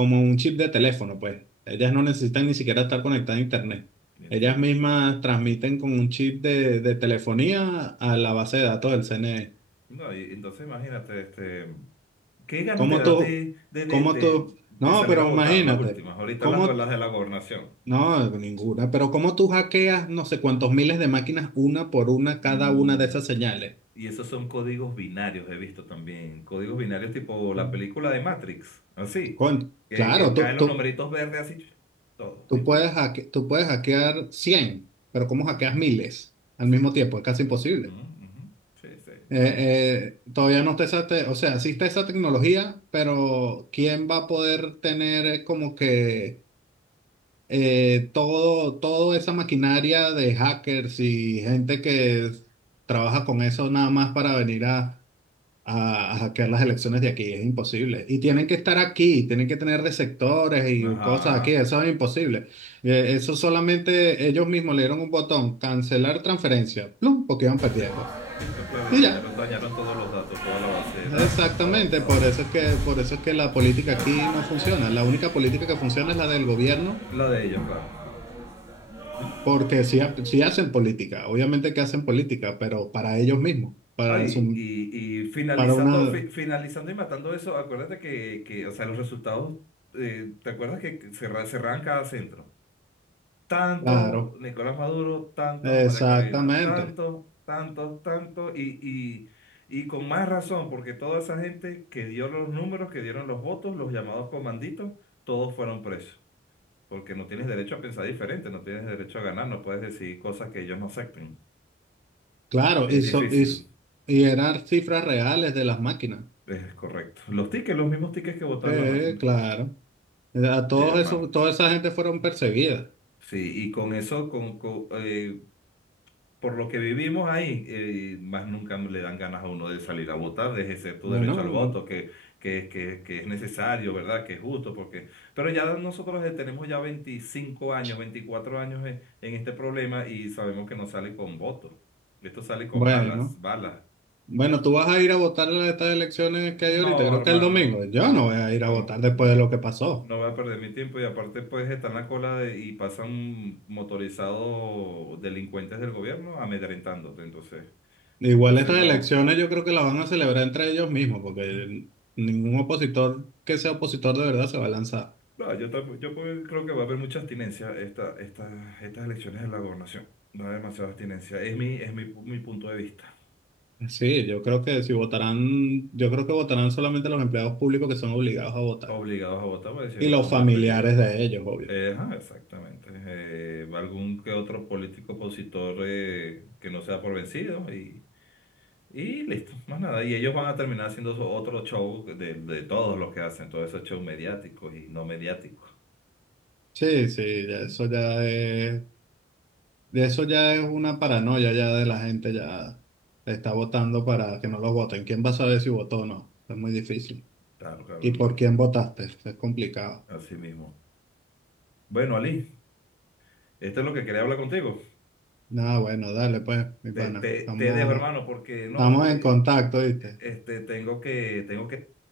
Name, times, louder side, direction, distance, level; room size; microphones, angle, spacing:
voice 1, 0.0-1.4 1.7-3.8 4.3-9.5 12.8-13.3 13.9-14.4 14.8-15.9 16.4-16.7 17.9-23.7 27.6-27.7 29.4-29.6 30.0-30.8 32.5-34.8 35.1-36.3 36.6-37.9 39.3-46.3 47.5-52.4 52.9-54.9 55.7-68.1 68.9-69.2 71.0-77.0 79.5-84.6 85.6-86.2 93.8-94.2 95.6-96.9 112.5-113.6 114.1-116.2 118.7-119.7 120.3-122.9 131.1-131.7 142.7-143.3 144.3-150.0 158.2-161.8 162.2-165.1 173.8-178.9 180.0-181.7 196.8-198.8 199.9-202.7 203.3-206.2 206.5-207.2 208.0-210.0 215.5-218.0 218.8-220.2, right 3 dB, 40° right, 0.5 m, -23 dB
voice 2, 4.2-4.6 9.9-11.8 12.5-13.5 13.7-14.4 14.8-17.7 22.4-23.2 24.0-29.3 29.9-31.6 32.2-32.8 35.5-35.8 37.5-38.5 38.8-39.2 39.5-39.6 58.3-58.4 60.7-61.5 67.7-67.9 68.3-72.2 77.1-78.2 79.2-79.3 84.1-89.5 89.9-92.4 93.5-97.2 97.5-104.9 105.3-106.1 106.9-111.3 112.9-113.6 116.5-119.2 120.8-121.2 123.2-125.4 126.4-141.7 142.2-143.8 146.6-148.3 148.6-149.4 150.0-157.7 158.5-159.1 165.4-170.0 170.3-173.1 178.9-180.9 181.7-188.0 188.9-195.7 197.6-197.7 207.6-208.3 210.1-210.7 211.9-212.4 213.6-214.8 217.0-219.3 220.2-221.8, left 2 dB, 60° left, 1.9 m, -31 dB
sound 1, 67.6-80.5, right 1 dB, 15° right, 2.9 m, -31 dB
12.5 x 5.7 x 4.2 m
head